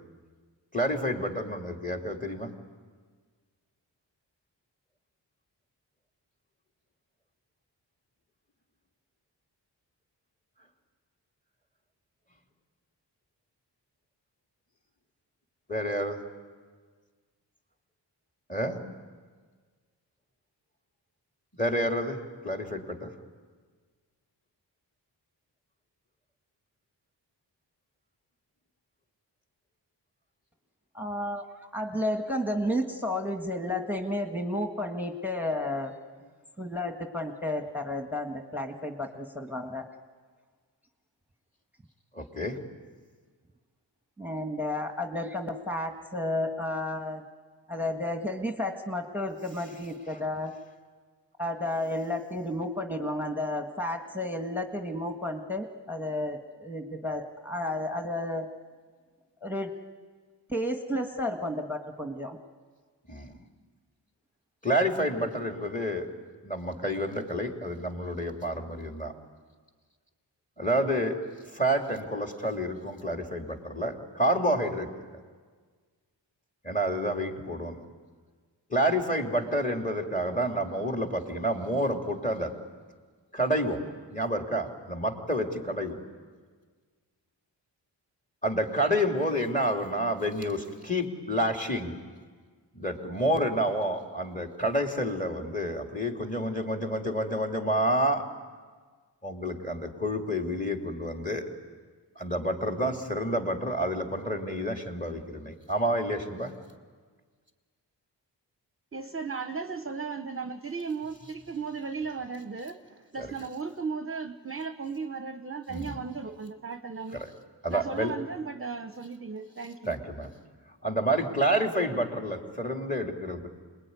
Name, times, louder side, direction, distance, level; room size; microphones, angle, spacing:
voice 1, 0.7-2.5 15.7-16.2 18.5-18.8 21.6-23.1 42.1-42.6 63.1-63.3 64.6-66.1 66.4-69.1 70.6-71.2 71.5-75.2 76.6-77.8 78.7-82.5 83.3-83.8 84.1-86.0 88.4-91.9 92.7-98.2 99.2-101.4 102.2-106.5 113.2-113.3 115.7-116.0 117.1-117.3 117.6-118.1 119.9-120.3 120.8-123.5, equal, 20° left, 3.0 m, -29 dB
voice 2, 30.9-35.9 36.6-39.8 44.2-47.2 47.7-50.5 51.4-58.5 59.4-59.7 60.5-62.4, left 1 dB, 5° right, 1.8 m, -32 dB
voice 3, 108.9-117.2 117.7-120.0, right 5 dB, 30° right, 0.9 m, -36 dB
27.5 x 21.5 x 9.6 m
wide cardioid pair, 90°, 43 cm